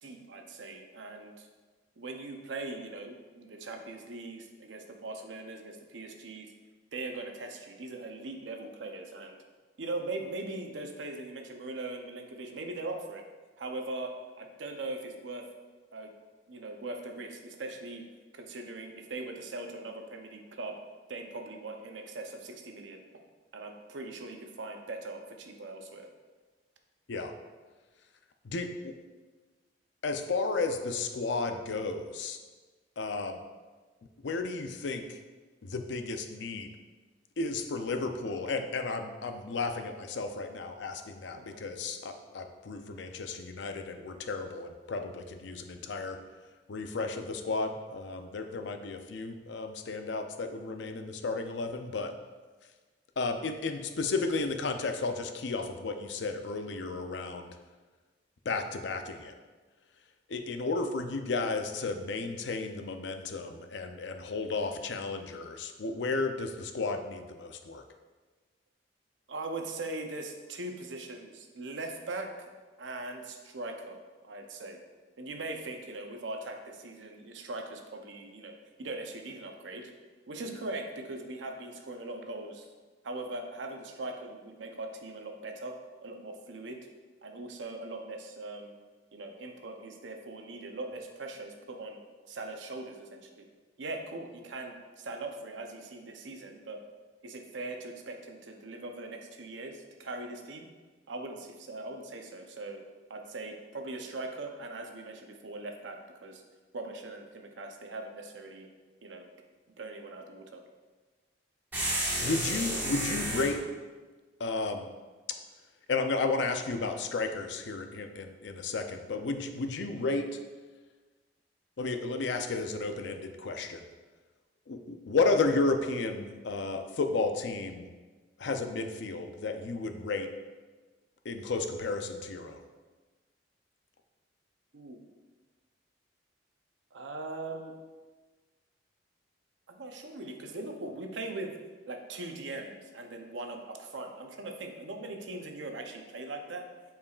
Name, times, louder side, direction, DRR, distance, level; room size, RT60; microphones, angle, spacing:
voice 1, 0.0-1.5 2.0-6.5 6.9-9.4 9.8-13.2 13.6-15.5 15.9-16.1 16.5-18.0 18.3-20.8 21.1-23.0 23.5-26.1 41.4-41.6 69.3-72.5 72.8-74.8 75.2-79.9 80.3-82.7 83.0-85.8 86.0-86.8 87.2-88.7 89.1-92.0 92.3-93.5 93.8-96.8 97.2-100.7 101.1-102.8 103.1-106.4 106.7-108.7 109.0-109.2 109.8-110.6 134.7-135.0 136.9-137.7 139.7-141.6 141.9-146.7, right 2 dB, 80° right, 3 dB, 0.7 m, -40 dB
voice 2, 28.4-29.0 30.0-32.4 33.0-33.4 34.2-35.2 35.6-36.7 37.4-46.2 46.7-52.1 53.2-57.5 58.4-59.3 60.3-67.8 112.2-113.6 114.4-114.9 115.3-115.4 115.9-120.3 121.8-123.8 124.7-127.9 128.4-130.3 131.2-132.6, left 3 dB, 70° left, 6 dB, 0.5 m, -33 dB
sound 1, 111.7-113.6, right 1 dB, 10° right, 1.4 m, -31 dB
8.4 x 4.7 x 2.4 m, 1.3 s
head